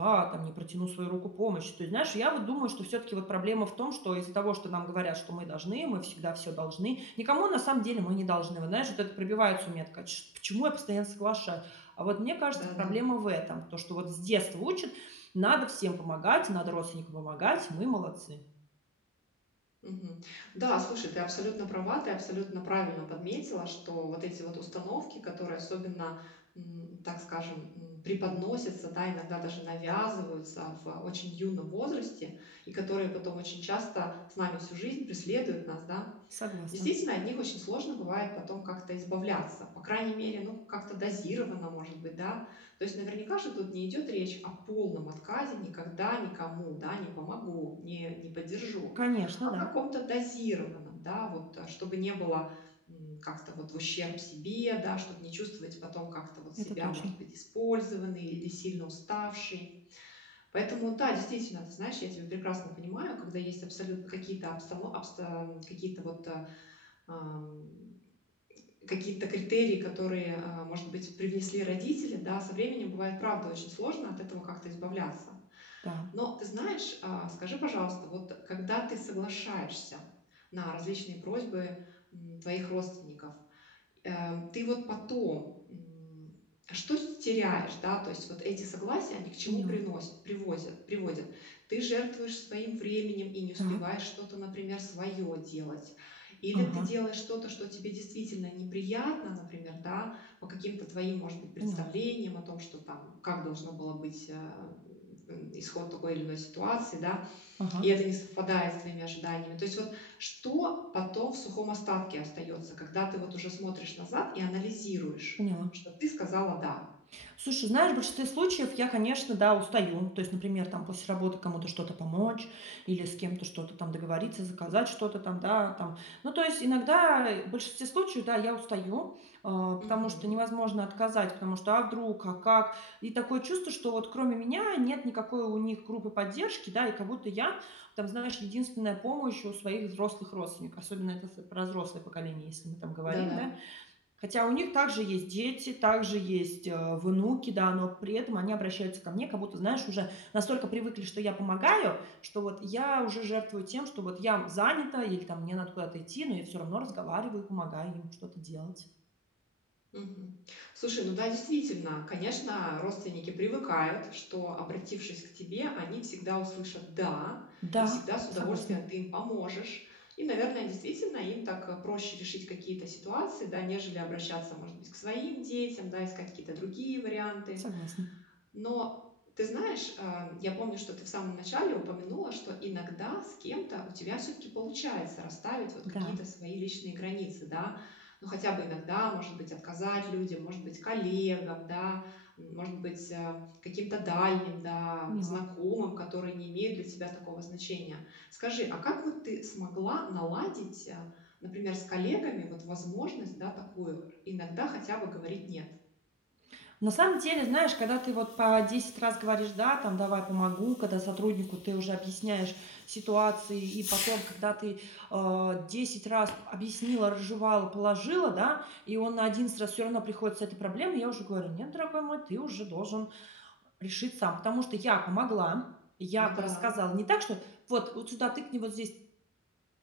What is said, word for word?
Да, там не протяну свою руку помощи. То есть, знаешь, я вот думаю, что всё-таки вот проблема в том, что из-за того, что нам говорят, что мы должны, мы всегда всё должны, никому на самом деле мы не должны. Вот знаешь, вот это пробивается у меня такая: "Ч почему я постоянно соглашаюсь?" А вот мне кажется, Да-да. проблема в этом. То, что вот с детства учат: надо всем помогать, надо родственникам помогать, мы молодцы. Мгм. Да, слушай, ты абсолютно права, ты абсолютно правильно подметила, что вот эти вот установки, которые особенно, м, так скажем, м, преподносятся, да, иногда даже навязываются в очень юном возрасте, и которые потом очень часто с нами всю жизнь преследуют нас, да. Согласна. Действительно, от них очень сложно бывает потом как-то избавляться. По крайней мере, ну, как-то дозированно, может быть, да. То есть наверняка же тут не идет речь о полном отказе: "Никогда никому, да, не помогу, не не поддержу". Конечно, О да. каком-то дозированном, да, вот, э, чтобы не было, м, как-то вот в ущерб себе, да, чтоб не чувствовать потом как-то вот Это себя, может точно. быть, использованной или сильно уставшей. Поэтому да, действительно, ты знаешь, я тебя прекрасно понимаю, когда есть абсолютно какие-то обстано обста м, какие-то вот, э, ам, какие-то критерии, которые, а, может быть, привнесли родители, да, со временем бывает, правда, очень сложно от этого как-то избавляться. Да. Но ты знаешь, а, скажи, пожалуйста, вот когда ты соглашаешься на различные просьбы, м, твоих родственников, э, ты вот потом, м, что с теряешь, да? То есть вот эти согласия, они к чему Поняла. приносят привозят приводят? Ты жертвуешь своим временем и не Так. успеваешь что-то, например, своё делать? Или ты Ага. делаешь что-то, что тебе действительно неприятно, например, да, по каким-то твоим, может быть, Поняла. представлениям о том, что там, как должно было быть, а, м, исход такой или иной ситуации, да, и Ага. это не совпадает с твоими ожиданиями. То есть вот что потом в сухом остатке остаётся, когда ты вот уже смотришь назад и анализируешь, Поняла. что ты сказала "да"? Слушай, знаешь, в большинстве случаев я, конечно, да, устаю. То есть, например, там после работы кому-то что-то помочь или с кем-то что-то там договориться, заказать что-то там, да, там. Ну, то есть иногда, э, в большинстве случаев, да, я устаю, а, потому что Мгм. невозможно отказать, потому что: "А вдруг? А как?" И такое чувство, что вот кроме меня нет никакой у них группы поддержки, да, и как будто я там, знаешь, единственная помощь у своих взрослых родственников. Особенно это с про взрослое поколение, если мы там говорим, Да-да. да. Хотя у них также есть дети, также есть, э, внуки, да, но при этом они обращаются ко мне, как будто, знаешь, уже настолько привыкли, что я помогаю, что вот я уже жертвую тем, что вот я занята или там мне надо куда-то идти, но я всё равно разговариваю, помогаю им что-то делать. Мгм. Слушай, ну да, действительно, конечно, родственники привыкают, что, обратившись к тебе, они всегда услышат "да", и Да, всегда с удовольствием согласна. ты им поможешь. И, наверное, действительно, им так, э, проще решить какие-то ситуации, да, нежели обращаться, может быть, к своим детям, да, искать какие-то другие варианты. Согласна. Но ты знаешь, а, я помню, что ты в самом начале упомянула, что иногда с кем-то у тебя всё-таки получается расставить вот Да. какие-то свои личные границы, да. Ну, хотя бы иногда, может быть, отказать людям, может быть, коллегам, да, м, может быть, а, каким-то дальним, да, Поняла. знакомым, которые не имеют для тебя такого значения. Скажи, а как вот ты смогла наладить, а, например, с коллегами вот возможность, да, такую иногда хотя бы говорить "нет"? На самом деле, знаешь, когда ты вот по десять раз говоришь "да", там: "Давай помогу", когда сотруднику ты уже объясняешь ситуации, и потом, когда ты, а, десять раз объяснила, разжевала, положила, да, и он на одиннадцатый раз всё равно приходит с этой проблемой, я уже говорю: "Нет, дорогой мой, ты уже должен решить сам". Потому что я помогла, я М-да. рассказала не так, что: "Вот вот сюда тыкни, вот здесь"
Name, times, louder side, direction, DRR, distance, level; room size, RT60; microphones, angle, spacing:
voice 1, 0.0-18.4 36.4-36.9 49.0-49.7 56.6-57.1 75.8-76.1 89.5-89.8 93.6-93.8 96.5-96.9 101.6-101.9 107.6-107.8 115.4-115.7 117.1-143.8 144.2-158.1 158.4-158.7 167.6-168.0 168.4-168.8 177.6-178.1 185.9-186.2 195.1-195.4 206.5-223.5 223.8-225.6 226.0-228.9, right 2 dB, 35° right, 6 dB, 1.4 m, -32 dB
voice 2, 12.5-13.0 19.8-39.4 39.8-44.4 44.7-48.9 49.6-57.1 57.3-67.9 68.8-78.2 78.5-80.1 80.5-81.7 82.1-83.8 84.0-86.3 86.7-101.5 101.8-115.3 116.0-116.8 129.8-130.3 143.1-143.5 159.9-178.0 178.5-178.9 179.4-185.7 186.0-198.9 199.2-201.1 201.4-204.0 204.3-205.6 226.2-226.7, left 2 dB, 55° left, 3 dB, 3.5 m, -36 dB
Fireworks, 206.8-214.5 216.3-217.3, left 6 dB, 90° left, 1.9 m, -45 dB
19.0 x 8.5 x 4.7 m, 0.67 s
head